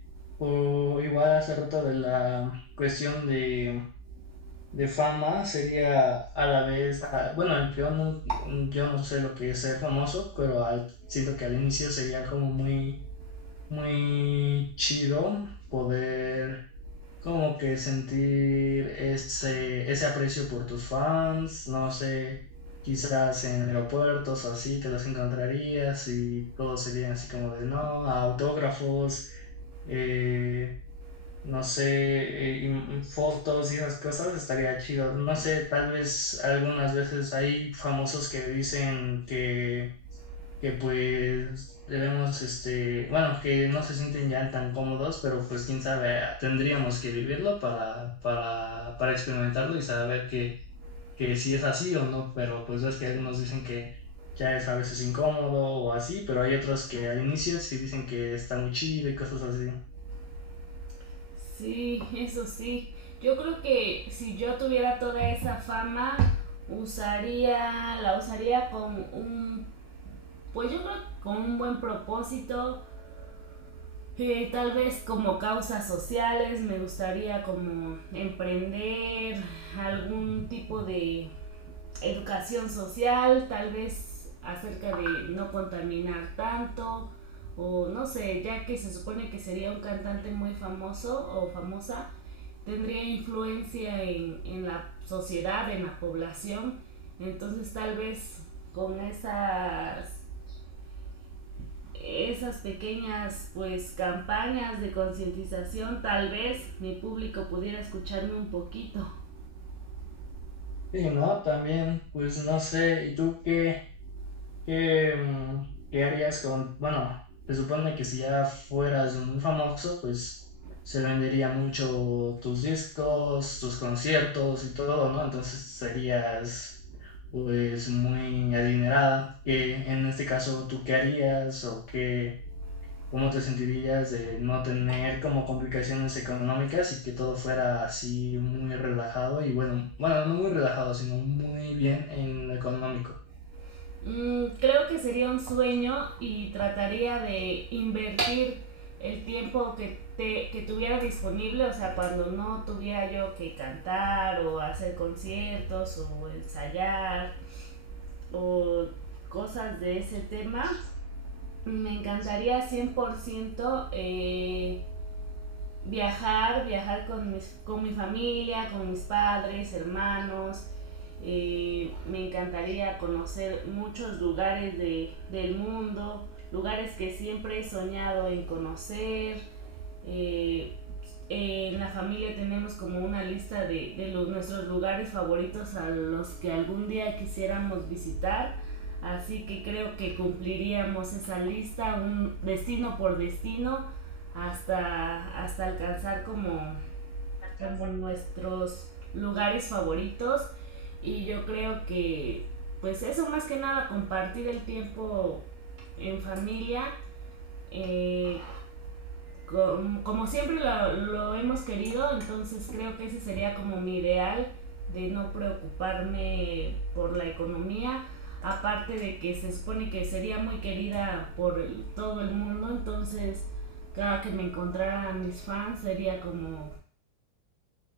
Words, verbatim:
O igual hace rato de la cuestión de, de fama, sería a la vez, a- bueno, yo no, yo no sé lo que es ser famoso, pero al- siento que al inicio sería como muy, muy chido poder como que sentir ese, ese aprecio por tus fans, no sé, quizás en aeropuertos o así te los encontrarías y todos serían así como de no, autógrafos, eh, no sé, eh, y- fotos y esas cosas, estaría chido. No sé, tal vez algunas veces hay famosos que dicen que que pues debemos, este, bueno, que no se sienten ya tan cómodos, pero pues quién sabe, tendríamos que vivirlo para, para, para experimentarlo y saber que, que si es así o no, pero pues ves que algunos dicen que ya es a veces incómodo o así, pero hay otros que al inicio sí dicen que está muy chido y cosas así. Sí, eso sí. Yo creo que si yo tuviera toda esa fama, usaría, la usaría con un, pues yo creo que con un buen propósito, eh, tal vez como causas sociales, me gustaría como emprender algún tipo de educación social, tal vez acerca de no contaminar tanto, o no sé, ya que se supone que sería un cantante muy famoso o famosa, tendría influencia en, en la sociedad, en la población, entonces tal vez con esas esas pequeñas pues campañas de concientización tal vez mi público pudiera escucharme un poquito. Sí, ¿no? También, pues no sé, ¿y tú qué, qué, mm, qué harías con, bueno, se supone que si ya fueras muy famoso, pues se vendería mucho tus discos, tus conciertos y todo, ¿no? Entonces serías pues muy adinerada. ¿Qué, en este caso, tú qué harías o qué, cómo te sentirías de no tener como complicaciones económicas y que todo fuera así muy relajado y bueno, bueno, no muy relajado, sino muy bien en lo económico? Mm, creo que sería un sueño y trataría de invertir el tiempo que, te, que tuviera disponible, o sea, cuando no tuviera yo que cantar o hacer conciertos o ensayar o cosas de ese tema, me encantaría cien por ciento eh, viajar, viajar con, mis, con mi familia, con mis padres, hermanos. Eh, me encantaría conocer muchos lugares de, del mundo, lugares que siempre he soñado en conocer. Eh, en la familia tenemos como una lista de, de los, nuestros lugares favoritos a los que algún día quisiéramos visitar. Así que creo que cumpliríamos esa lista, un destino por destino, hasta, hasta alcanzar como, como nuestros lugares favoritos. Y yo creo que pues eso más que nada, compartir el tiempo en familia, eh, com- como siempre lo, lo hemos querido, entonces creo que ese sería como mi ideal, de no preocuparme por la economía, aparte de que se supone que sería muy querida por el- todo el mundo, entonces cada que me encontraran mis fans sería como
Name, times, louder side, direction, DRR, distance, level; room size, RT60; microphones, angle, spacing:
voice 1, 0.4-3.8 4.7-8.2 8.4-12.9 13.7-16.6 17.2-22.4 22.8-29.4 29.8-30.8 31.4-39.9 40.6-50.5 51.2-53.9 54.4-59.8 110.9-113.8 114.7-115.7 115.9-117.2 117.5-120.3 120.9-126.7 127.0-132.3 133.1-143.1 197.6-197.7, left 5 dB, 65° left, -3 dB, 1.1 m, -28 dB
voice 2, 61.6-62.8 63.2-66.3 66.7-69.7 70.5-72.8 74.2-81.3 82.0-83.9 84.4-87.0 87.6-92.0 92.7-94.8 95.1-96.7 97.2-98.2 98.7-100.0 102.0-109.1 134.9-135.0 144.0-148.6 149.0-149.9 150.2-157.6 158.3-158.9 159.3-160.8 161.7-164.8 165.8-170.6 171.2-176.2 176.5-179.4 180.0-180.7 181.3-193.9 194.3-196.8 197.6-198.8 199.1-200.5 201.0-202.4 202.8-205.4 206.0-206.9 207.7-208.6 209.5-214.5 214.9-223.4 223.9-226.8, right 6 dB, 85° right, 0 dB, 0.8 m, -31 dB
3.8 x 2.7 x 3.2 m, 0.41 s
omnidirectional pair, 2.2 m